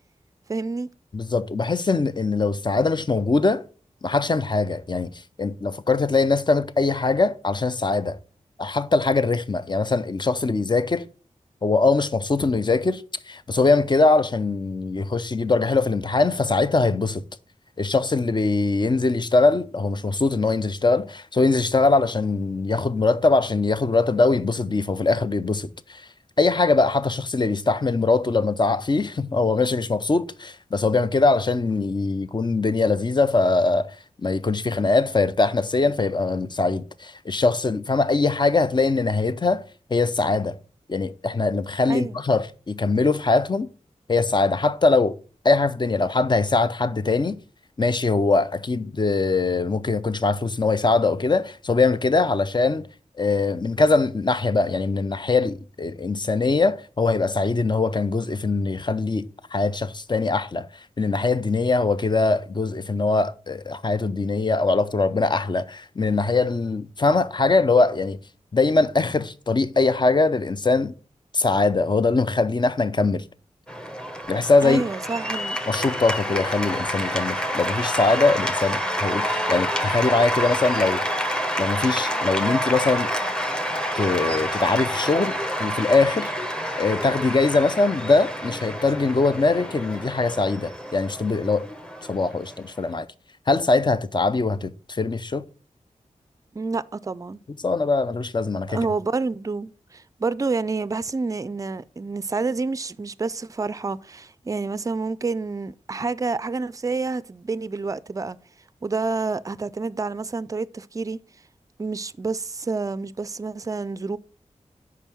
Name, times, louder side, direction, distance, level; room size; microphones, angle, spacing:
voice 1, 0.5-0.9 41.9-42.2 74.6-75.6 96.5-97.4 98.7-108.4 108.8-111.2 111.8-114.2, right 4 dB, 25° right, 0.4 m, -28 dB
voice 2, 1.1-3.6 4.0-8.2 8.6-11.1 11.6-17.2 17.8-26.1 26.4-34.0 34.2-39.6 39.9-40.6 40.9-43.7 44.1-45.2 45.4-47.4 47.8-52.9 53.2-68.2 68.5-70.9 71.3-73.2 74.3-74.9 75.7-81.0 81.6-83.1 83.9-86.3 86.7-91.7 92.1-93.1 93.5-95.5 97.6-98.8, left 3 dB, 35° left, 0.5 m, -22 dB
Cheering / Applause, 73.7-92.9, equal, 5° left, 0.9 m, -28 dB
5.4 x 4.6 x 6.0 m
cardioid pair, 45°, 13 cm